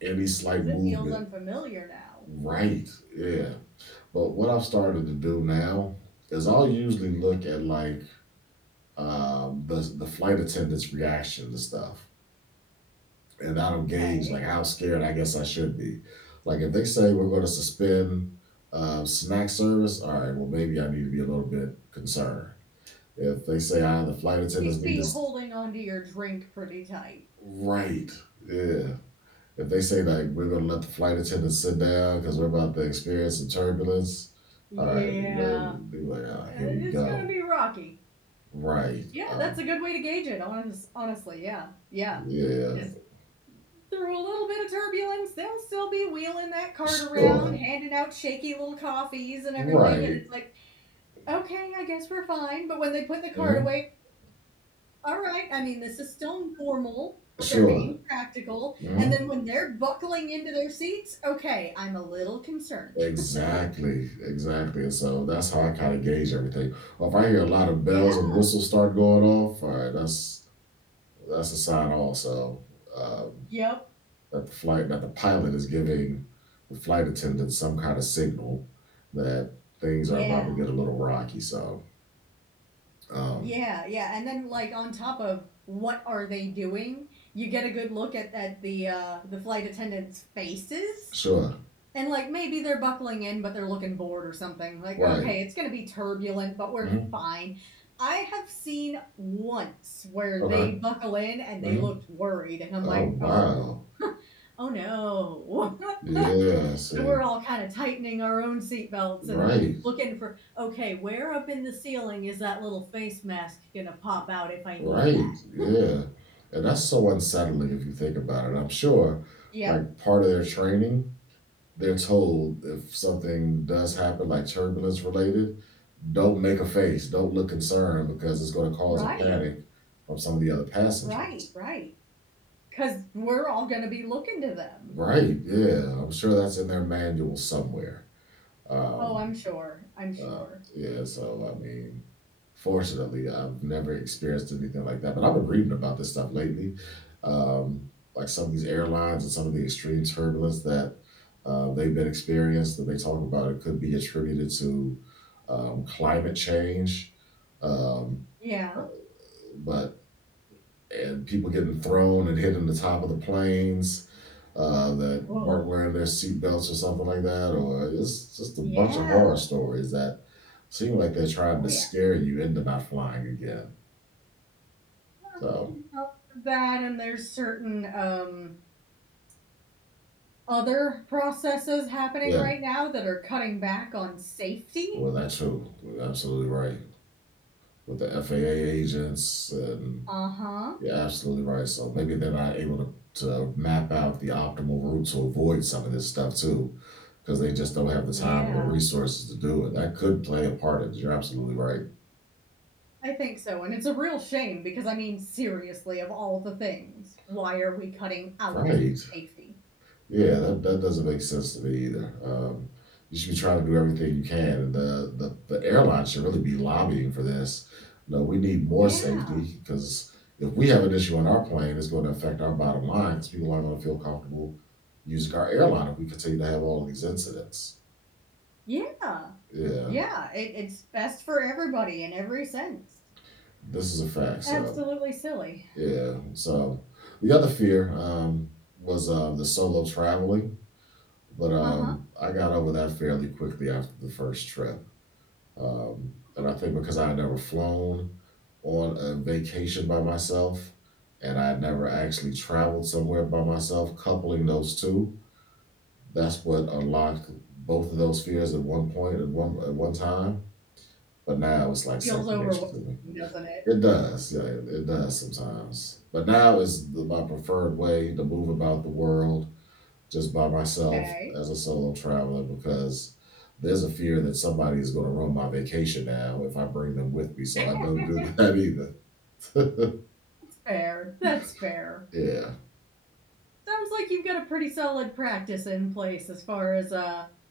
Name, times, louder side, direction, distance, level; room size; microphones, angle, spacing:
voice 1, 0.0-1.2 2.3-5.9 6.3-8.0 9.0-11.9 13.4-18.2 18.7-22.5 23.2-25.1 27.4-29.0 29.6-34.2 34.8-37.2 38.5-39.5 42.2-42.9 46.8-47.6 49.6-50.2 53.4-53.6 57.4-57.8 58.8-59.1 62.9-70.4 71.2-72.6 72.9-73.4 74.3-76.2 76.8-78.6 79.1-79.5 79.8-81.8 83.1-83.5 91.1-91.6 95.0-95.3 96.8-97.0 100.4-100.7 101.6-101.9 102.8-103.8 106.0-107.2 109.2-109.8 114.8-116.0 116.5-121.0 121.8-125.5 126.0-129.5 130.1-131.1 135.0-138.0 138.7-139.1 140.2-140.4 140.7-142.0 142.6-147.8 148.1-150.9 151.4-154.9 155.5-157.1 157.6-158.2 158.8-158.9 159.4-159.9 160.9-170.1 170.7-173.7 175.4-175.7 182.2-182.5 184.9-186.8 187.9-190.0 190.8-192.9 193.1-201.8 208.5-209.1 210.1-212.7 213.1-220.0 220.4-224.5 225.1-227.7 229.5-230.0 233.6-234.7 235.7-238.5 238.8-240.5 241.3-244.8 245.6-246.1 246.4-248.1 248.6-250.7 251.2-255.1 256.1-260.4 261.3-262.9 263.7-269.4 270.1-273.1 273.3-278.9 279.5-279.9 282.1-282.5, right 1 dB, 65° right, 0.8 m, -26 dB
voice 2, 0.6-2.3 14.0-14.4 24.3-27.2 34.7-35.8 36.3-37.9 39.1-42.2 42.7-42.9 43.9-50.8 51.3-53.8 55.0-57.1 57.4-62.9 63.5-63.6 67.9-68.4 73.5-73.8 80.0-80.7 83.4-91.1 91.9-103.6 104.0-109.5 109.8-115.3 115.6-115.7 119.5-119.8 128.9-129.4 131.0-131.9 132.7-134.9 139.0-140.6 158.4-158.9 165.3-165.7 168.6-169.4 171.6-171.9 175.2-178.5 180.5-185.0 190.1-190.8 198.1-198.8 203.0-208.6 209.1-209.5 218.8-219.4 228.7-229.3 229.9-232.8 234.4-235.8 241.6-241.9 262.0-262.7 263.0-263.6 270.9-271.3 277.6-278.3 280.7-282.0 283.7-287.2, right 2 dB, 25° right, 0.3 m, -31 dB
2.3 x 2.1 x 2.5 m
head